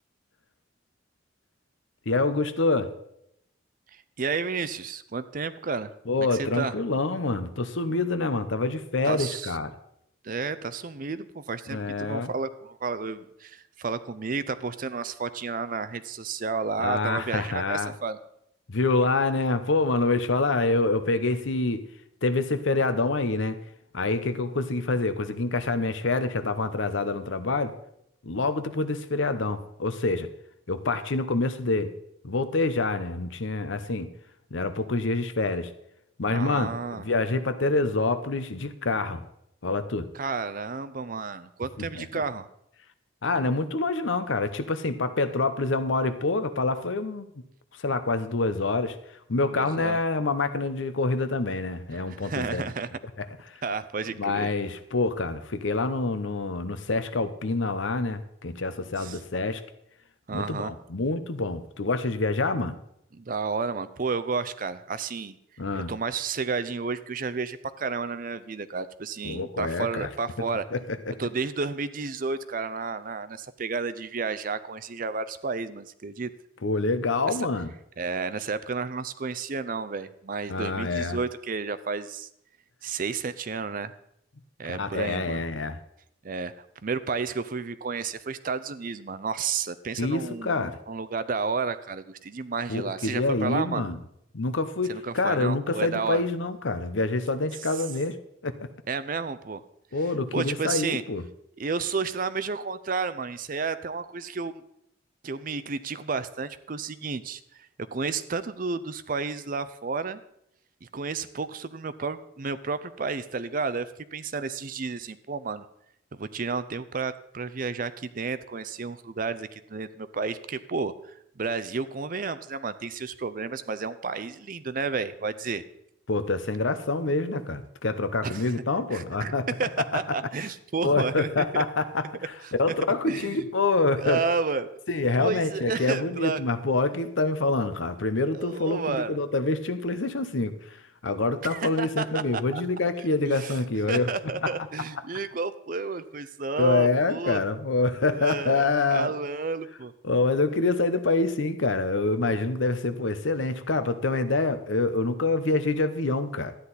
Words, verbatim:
E aí, Augusto? E aí, Vinícius? Quanto tempo, cara? Como é que Pô, você tá? tranquilão, mano. Tô sumido, né, mano? Tava de Tá, férias, s- cara. é, tá sumido, pô. Faz tempo que tu não É. fala, não fala, fala comigo, tá postando umas fotinhas lá na rede social lá, tava viajando, né, Ah, safado? viu lá, né? Pô, mano, vou te falar, eu, eu peguei esse. Teve esse feriadão aí, né? Aí o que que eu consegui fazer? Eu consegui encaixar minhas férias, que já estavam atrasadas no trabalho, logo depois desse feriadão. Ou seja, eu parti no começo dele. Voltei já, né? Não tinha, assim, já eram poucos dias de férias. Mas, mano, Ah, viajei pra Teresópolis de carro. Fala tudo. caramba, mano. Quanto tempo de carro? Ah, não é muito longe não, cara. Tipo assim, pra Petrópolis é uma hora e pouca, pra lá foi, um, sei lá, quase duas horas. O meu carro Duas horas. né, é uma máquina de corrida também, né? É um ponto zero. Ah, pode crer. Mas, pô, cara, fiquei lá no, no, no Sesc Alpina lá, né? Que a gente é associado do Sesc. Muito bom, Aham. muito bom. Tu gosta de viajar, mano? Da hora, mano. Pô, eu gosto, cara. Assim, eu tô Ah, mais sossegadinho hoje porque eu já viajei pra caramba na minha vida, cara. Tipo assim, opa, pra é, fora, pra cara. fora. Eu tô desde dois mil e dezoito, cara, na, na- nessa pegada de viajar, conheci já vários países, mano. Você acredita? Pô, legal, Nessa, mano. é, nessa época nós não se conhecia, não, velho. Mas Ah, é. dois mil e dezoito, que já faz seis, sete anos, né? É Ah, por é, aí, mano. é, é. O primeiro país que eu fui conhecer foi Estados Unidos, mano. Nossa, Que pensa isso, num, cara? num lugar da hora, cara. Gostei demais de Pô, lá. Você já queria foi pra lá, ir, mano? mano. Nunca Você fui. nunca foi, Cara, eu não? nunca Pô, é saí do da país, hora. não, cara. Viajei só dentro de casa mesmo. É mesmo, pô? Pô, não Pô, queria tipo sair, assim, pô. eu sou extremamente ao contrário, mano. Isso aí é até uma coisa que eu, que eu me critico bastante, porque é o seguinte, eu conheço tanto do- dos países lá fora e conheço pouco sobre o meu, pró- meu próprio país, tá ligado? Aí eu fiquei pensando esses dias assim, pô, mano, eu vou tirar um tempo pra, pra viajar aqui dentro, conhecer uns lugares aqui dentro do meu país, porque, pô, Brasil, convenhamos, né, mano? Tem seus problemas, mas é um país lindo, né, velho? Vai dizer. Pô, tu é sem gração mesmo, né, cara? Tu quer trocar comigo então, pô? Pô, Pô, eu troco contigo, pô. ah, mano. Sim, Pois realmente, aqui é é, bonito, tra... mas pô, olha o que tu tá me falando, cara. Primeiro tu Ô, falou comigo da mano. outra vez tinha um PlayStation cinco. Agora tu tá falando isso aí comigo. Vou desligar aqui a ligação aqui, olha. Ih, qual foi, mano? Foi só, É, pô, cara, pô. é, ralando, pô. Pô, mas eu queria sair do país sim, cara. Eu imagino que deve ser, pô, excelente. Cara, pra ter uma ideia, eu, eu nunca viajei de avião, cara.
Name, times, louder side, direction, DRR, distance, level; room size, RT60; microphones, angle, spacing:
voice 1, 2.1-2.9 6.1-9.7 11.7-12.3 16.8-17.9 18.7-21.8 22.2-23.6 23.9-27.8 28.2-30.3 30.7-31.9 32.2-34.1 34.5-35.7 36.2-39.2 39.6-40.1 41.8-42.0 43.2-47.3 47.8-49.0 49.3-52.6 53.2-53.3 54.2-59.6 60.3-62.8 65.6-65.9 69.2-70.1 70.7-71.2 76.6-77.7 80.5-81.2 84.6-85.8 90.0-90.8 92.7-94.0 94.3-98.7 99.9-101.2 126.1-129.5 129.8-130.0 130.8-132.1 132.6-134.2 134.9-144.1 146.6-149.1 150.0-156.5, left 3 dB, 75° left, 11 dB, 0.8 m, -26 dB
voice 2, 4.2-5.9 6.3-6.7 9.0-9.6 10.2-18.2 36.3-37.0 40.1-42.5 49.5-50.0 51.9-52.9 53.6-54.5 59.0-59.2 60.3-60.7 63.1-65.4 65.7-70.6 71.2-76.3 77.3-77.4 78.0-82.3 82.8-83.9 84.6-85.4 86.2-86.5 86.8-93.9 94.9-96.2 98.9-99.6 100.3-101.0 101.6-104.6 105.2-107.4 107.9-110.2 110.8-115.7 116.2-120.9 121.4-125.6 128.2-128.5 128.9-129.3 129.6-131.6 132.4-132.7 133.1-133.5 134.0-134.7 135.2-136.4 138.3-139.1 141.4-142.6 143.3-143.6 143.9-147.4 148.1-149.9, right 4 dB, 45° right, 14 dB, 0.5 m, -31 dB
13.0 x 9.8 x 4.1 m, 0.77 s
head